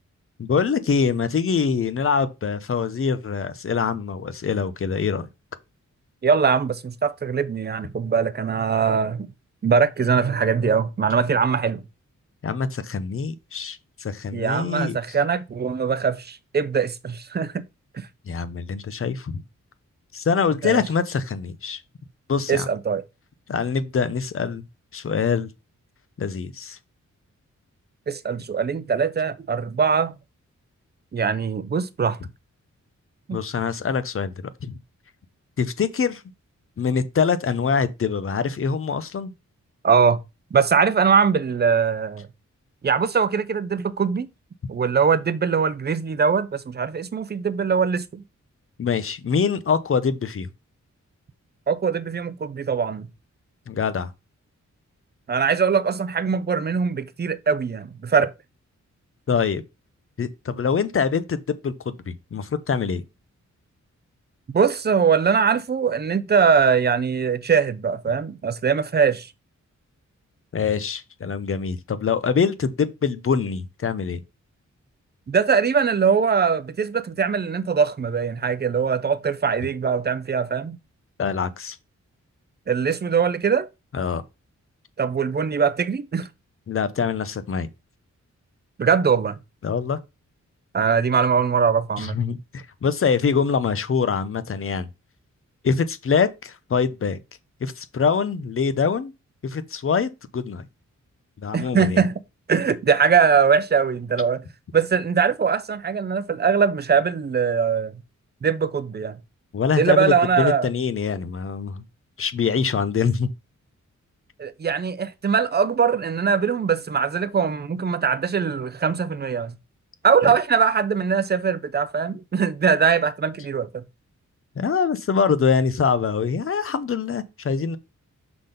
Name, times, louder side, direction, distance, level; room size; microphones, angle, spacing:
voice 1, 0.4-5.3 12.4-15.0 18.3-19.4 20.1-21.8 22.3-22.7 23.5-24.6 24.9-25.5 26.2-26.8 33.3-34.8 35.6-36.2 36.8-39.3 48.8-50.5 53.7-54.1 59.3-59.6 60.2-63.0 70.5-74.2 81.2-81.8 83.9-84.2 86.7-87.7 89.6-90.0 92.0-94.9 95.6-97.2 97.6-99.1 99.4-100.7 101.4-102.0 109.5-111.8 112.2-113.3 120.2-120.3 124.6-127.8, left 6 dB, 45° left, 0.7 m, -24 dB
voice 2, 6.2-9.3 9.6-11.8 14.3-17.6 17.9-18.1 20.6-20.8 22.5-23.0 28.1-30.1 31.1-32.2 33.3-33.4 39.8-40.2 40.5-42.3 42.8-44.3 44.7-48.2 51.7-53.1 55.3-58.3 64.5-69.3 75.3-80.8 82.7-83.7 85.0-86.3 88.8-89.4 90.7-92.2 101.5-102.2 102.5-104.4 104.7-107.9 108.4-109.2 109.8-110.7 114.4-119.5 120.0-123.8, right 6 dB, 35° right, 0.6 m, -21 dB
5.9 x 3.8 x 5.1 m
wide cardioid pair, 125°, 29 cm